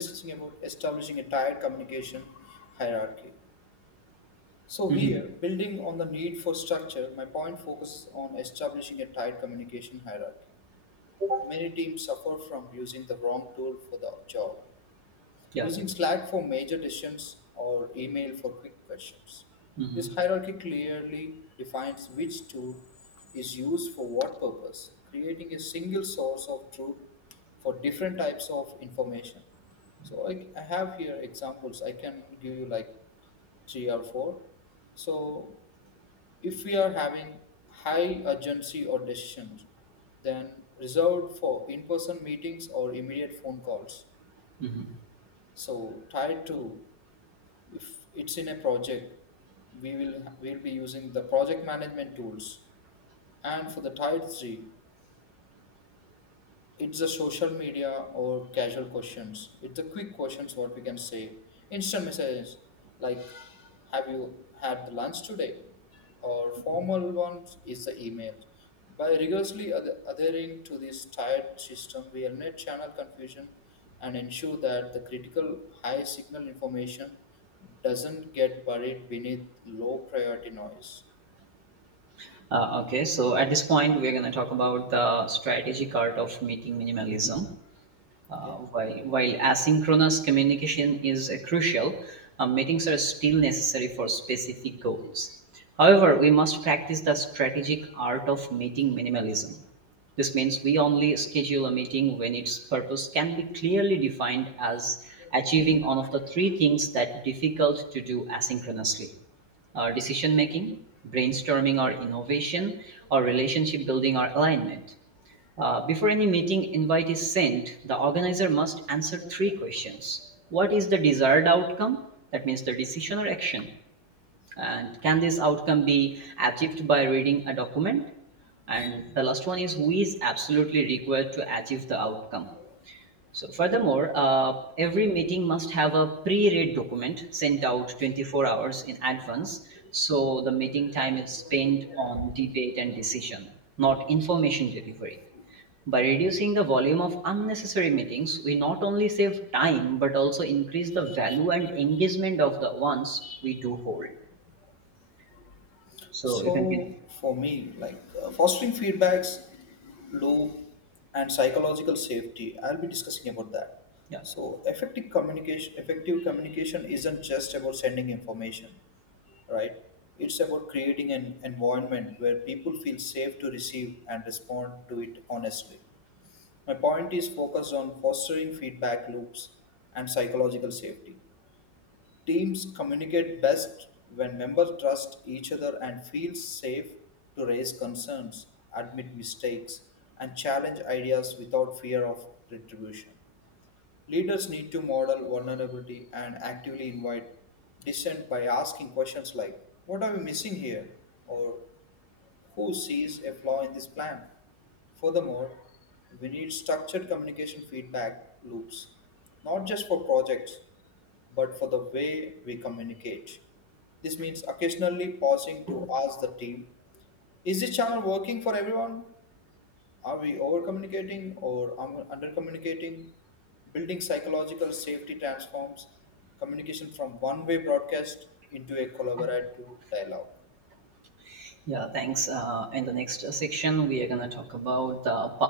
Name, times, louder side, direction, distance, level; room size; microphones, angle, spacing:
voice 1, 0.0-3.4 4.7-10.4 11.4-14.6 15.6-19.4 19.9-22.8 23.3-27.0 27.6-29.4 30.1-32.9 33.7-34.4 35.0-35.6 36.4-37.4 37.7-39.7 40.2-44.0 45.6-46.8 47.7-49.2 49.7-52.6 53.4-54.7 56.8-61.4 61.7-62.6 63.0-68.4 69.0-73.6 74.0-77.2 77.6-81.0 82.2-82.4 87.1-87.4 88.3-88.6 105.2-105.3 119.2-119.3 128.7-128.9 132.5-132.7 139.4-139.5 140.7-142.3 145.3-145.5 151.1-151.7 153.2-153.6 154.5-154.6 155.3-155.4 155.9-160.7 161.1-163.8 164.2-168.8 169.3-169.8 170.2-175.8 176.7-179.5 179.9-181.2 182.3-186.9 187.4-188.4 188.7-189.8 190.2-193.1 194.1-197.3 197.8-199.6 199.9-200.9 201.3-201.7 202.6-204.3 205.0-205.7 206.1-208.9 209.4-210.6 211.3-213.4 214.0-216.7 217.4-219.1 220.0-223.1 223.7-225.9 226.4-228.2 228.5-230.3, left 5 dB, 80° left, 2.2 m, -31 dB
voice 2, 19.8-20.1 30.0-30.1 44.6-44.9 82.2-87.5 88.3-99.6 100.2-109.1 109.7-110.7 111.0-114.8 115.6-120.2 120.5-122.0 122.3-123.7 124.6-128.1 128.7-132.5 132.9-133.0 133.3-143.5 143.8-145.2 145.5-154.1 156.1-156.8 164.1-164.2 215.7-215.8 229.2-229.3 231.3-235.4, right 4 dB, 85° right, 3.8 m, -26 dB
22.0 x 13.0 x 9.6 m
omnidirectional pair, 1.9 m